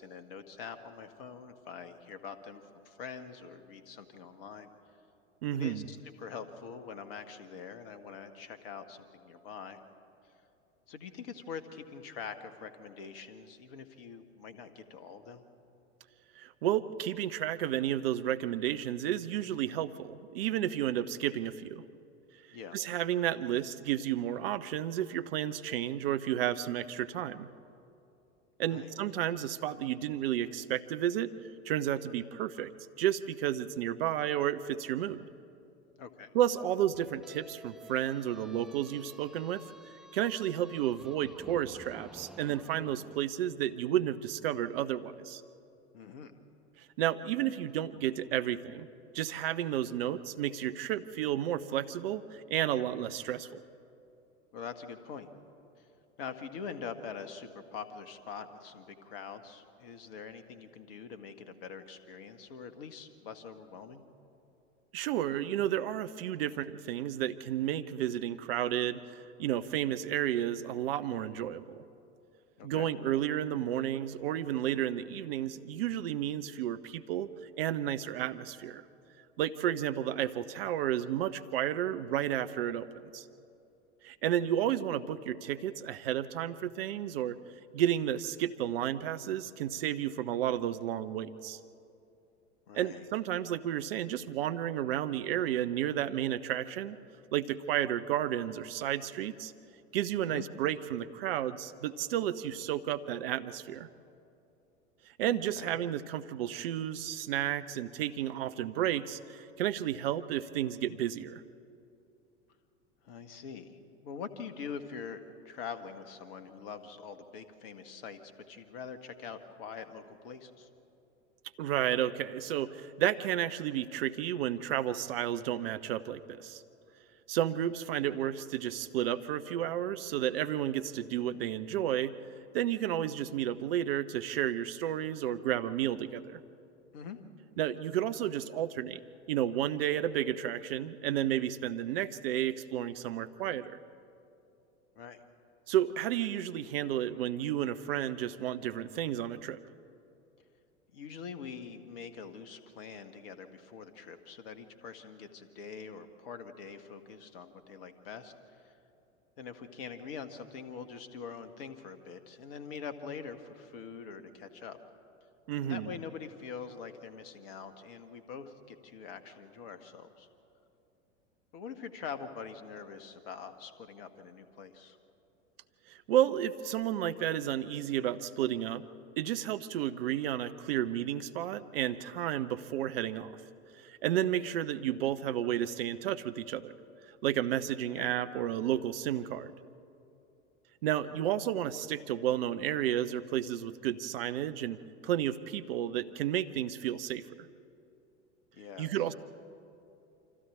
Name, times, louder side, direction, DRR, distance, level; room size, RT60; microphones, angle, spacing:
voice 1, 0.0-4.7 5.5-9.8 10.9-15.4 22.5-22.8 28.7-28.9 36.0-36.3 45.9-46.3 54.5-55.3 55.8-55.9 56.2-64.0 72.6-72.9 84.7-84.8 92.7-93.1 100.2-100.5 105.2-105.8 113.0-113.8 114.0-120.7 136.9-137.2 144.9-145.2 150.9-158.3 158.6-158.8 159.4-164.8 165.6-170.3 171.5-175.0 188.0-188.1 191.1-191.2 198.5-199.1, left 6 dB, 50° left, 10 dB, 1.5 m, -44 dB
voice 2, 5.4-5.8 16.4-21.8 22.7-27.5 28.6-31.3 31.6-32.7 33.0-35.2 36.3-39.6 40.1-45.4 46.8-48.9 49.1-53.6 64.9-71.8 72.6-77.3 77.6-78.8 79.4-82.9 83.1-83.2 84.0-87.4 87.7-91.6 92.7-97.0 97.3-99.5 99.9-103.9 105.2-111.4 121.6-126.6 127.3-132.1 132.5-136.4 137.6-139.0 139.3-143.8 145.7-149.6 165.5-165.9 175.9-178.8 179.2-183.3 183.8-186.7 187.2-189.5 190.8-197.5 198.8-199.1, right 11 dB, 55° right, 12 dB, 0.8 m, -32 dB
sound 1, 36.9-43.2, right 1 dB, ahead, 0.4 m, -53 dB
28.5 x 25.0 x 3.7 m, 2.7 s
figure-of-eight pair, 85°, 35 cm